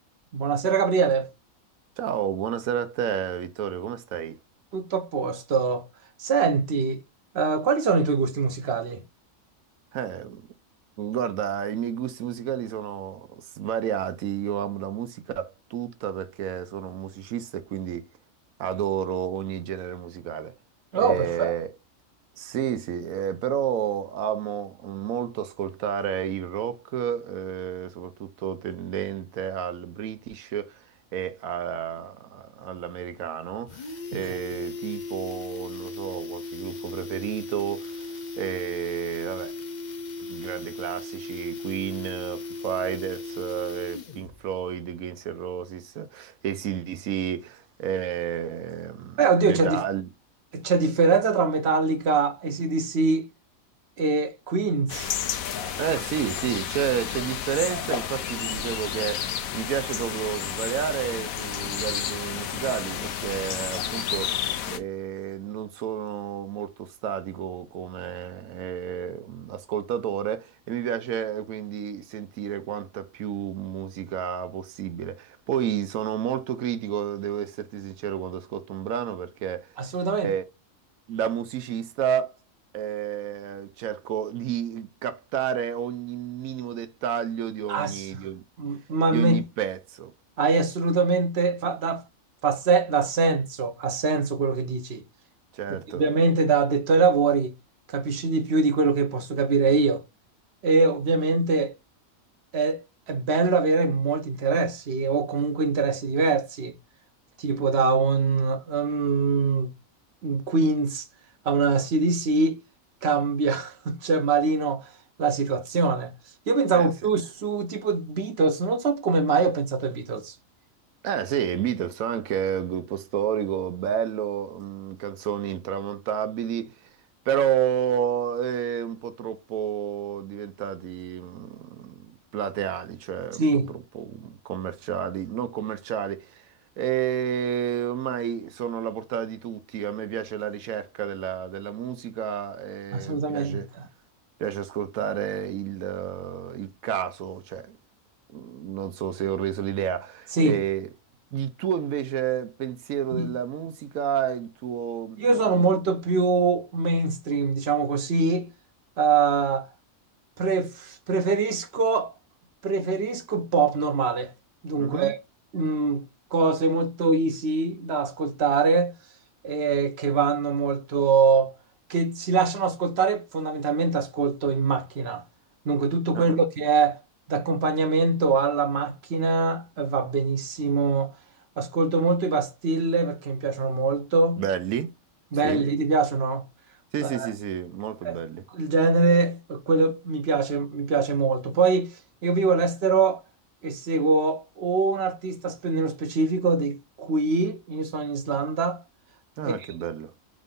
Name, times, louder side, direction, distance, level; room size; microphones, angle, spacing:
voice 1, 0.3-1.3 4.7-5.9 6.2-7.0 7.3-9.0 20.9-21.5 34.3-34.4 49.2-49.8 50.5-53.3 54.0-55.1 79.8-80.3 87.7-88.3 88.6-89.4 90.4-92.0 92.4-95.0 95.9-97.5 97.9-100.0 100.6-101.7 102.5-106.7 107.4-109.7 110.2-111.0 111.4-112.6 113.0-114.9 115.2-116.1 116.5-120.3 133.4-133.7 142.9-143.9 150.3-150.6 153.1-153.3 155.2-158.5 159.0-159.7 160.4-162.1 162.6-164.3 164.6-165.2 165.5-166.1 166.3-168.9 169.4-171.5 171.9-175.2 175.6-177.0 177.3-181.1 181.6-184.4 185.3-186.5 187.0-187.3 188.0-188.2 188.5-192.0 192.2-193.2 193.6-198.8 199.4-199.7, right 4 dB, 55° right, 0.9 m, -23 dB
voice 2, 2.0-4.4 9.9-10.4 11.0-18.1 18.6-20.5 21.0-21.7 22.4-30.8 31.1-39.5 40.3-49.2 49.5-50.1 55.8-79.7 80.2-80.4 81.1-82.3 82.7-88.4 89.1-90.1 95.5-96.0 116.7-116.9 121.0-126.7 127.3-136.4 136.8-143.7 144.4-147.8 148.3-150.9 151.3-155.8 164.8-165.1 176.1-176.4 184.4-184.9 185.4-185.6 186.9-188.4 199.4-200.1, right 9 dB, 90° right, 1.1 m, -30 dB
sound 1, 32.8-32.9 33.2-33.3 33.5-44.4 44.7-44.8, left 3 dB, 55° left, 0.5 m, -37 dB
sound 2, 54.9-64.8, left 9 dB, 85° left, 1.0 m, -31 dB
3.7 x 2.6 x 3.5 m
omnidirectional pair, 1.4 m